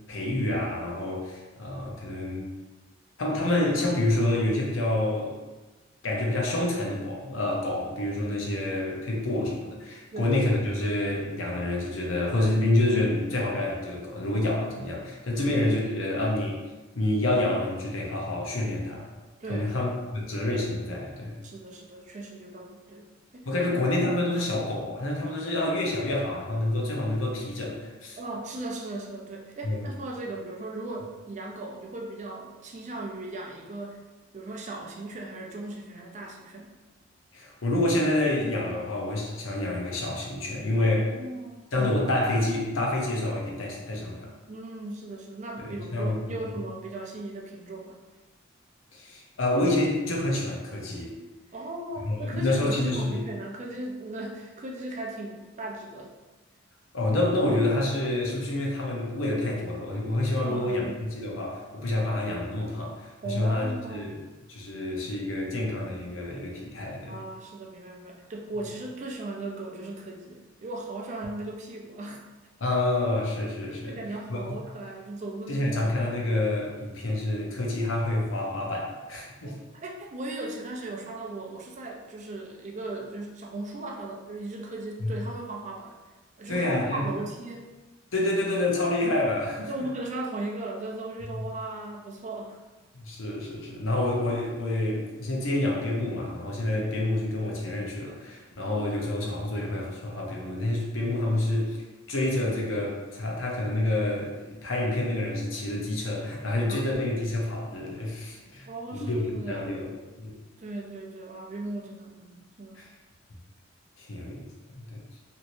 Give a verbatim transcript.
培育啊，然后呃，可能他们他们像比如说有一些比较感觉比较凶残的狗，呃，狗，比如说那些配布什么的，国内可能就是养的人就觉得，或者是邻居就觉得你最好不要养这个狗，如果咬了怎么样？那这边人就觉得啊，你你要养了，你就得好好训练它，感觉对，他们的责任心在，对。是的，是的，确实有道理。对，我感觉国内他们都是小狗，但是他们都是要越小越好，然后能够最好能够提着。哦，是的，是的，是的，对。哎，那说到这个，比如说，如果你养狗，你会比较倾向于养一个，比如说小型犬，还是中型犬，还是大型犬？我如果现在养的话，我会想养一个小型犬，因为哦，这样子我搭飞机搭飞机的时候还可以带带上它。嗯，是的，是的。那比对，如说，你像有什么比较心仪的品种吗？呃，我以前就很喜欢柯基，哦，那柯基那时候其不是实是小型犬呢，柯基那柯基还挺大只的。哦，那那我觉得它是是不是因为它们喂的太多了？我我会希望如果我养柯基的话，我不想把它养得那么胖，我希望它哦，是就是是一个健康的一个一个体态，对。啊，是的，明白明白。对，我其实最喜欢的狗就是柯基，因为我好喜欢它那个屁股啊，啊，是是是，就感觉好我可爱，就走路就之前常看到那个影片是柯基它会滑滑板。我也有前段时间有刷到过，我是在就是一个就是小红书吧刷到，就是一只柯基，对，它会滑滑板，而且对呀、它会滑楼梯，对对对对对，超厉害的。就我们可能刷同一个，但是我觉得哇不错，是是是，然后我我也我也现在之前养边牧嘛，然后现在边牧是跟我前任去了，然后有时候小红书也会刷到边牧，那些边牧他们是追着这个他他可能那个拍影片那个人是骑着机车，然后就追着那个机车跑，对对对，哦，是的，是的，一溜就这样溜，嗯，对对对，哇，边牧真的，嗯，真的。挺有意思的，对。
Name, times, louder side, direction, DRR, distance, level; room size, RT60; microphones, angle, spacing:
voice 1, 0.1-2.5 3.2-5.4 6.0-16.6 17.0-19.1 19.5-21.4 23.4-28.2 29.6-29.9 37.3-41.1 41.7-44.3 45.6-46.4 48.9-51.2 52.0-53.2 56.9-64.2 64.5-67.2 72.6-74.0 74.3-74.4 75.5-79.5 85.0-85.1 86.5-87.0 88.1-89.9 91.3-91.4 92.9-109.9 110.2-110.4 112.8-112.9 114.0-115.0, left 1 dB, 75° left, -1 dB, 0.7 m, -28 dB
voice 2, 19.4-20.0 21.4-23.8 28.2-34.0 34.3-36.8 41.2-42.0 44.5-48.0 51.5-56.1 60.5-61.0 63.2-64.2 67.0-72.2 73.9-76.0 79.4-85.9 86.4-87.7 89.7-92.6 96.6-96.9 106.7-106.9 108.7-109.7 110.6-112.8, right 2 dB, 35° right, 0 dB, 0.4 m, -37 dB
3.0 x 2.7 x 2.6 m, 1.2 s
head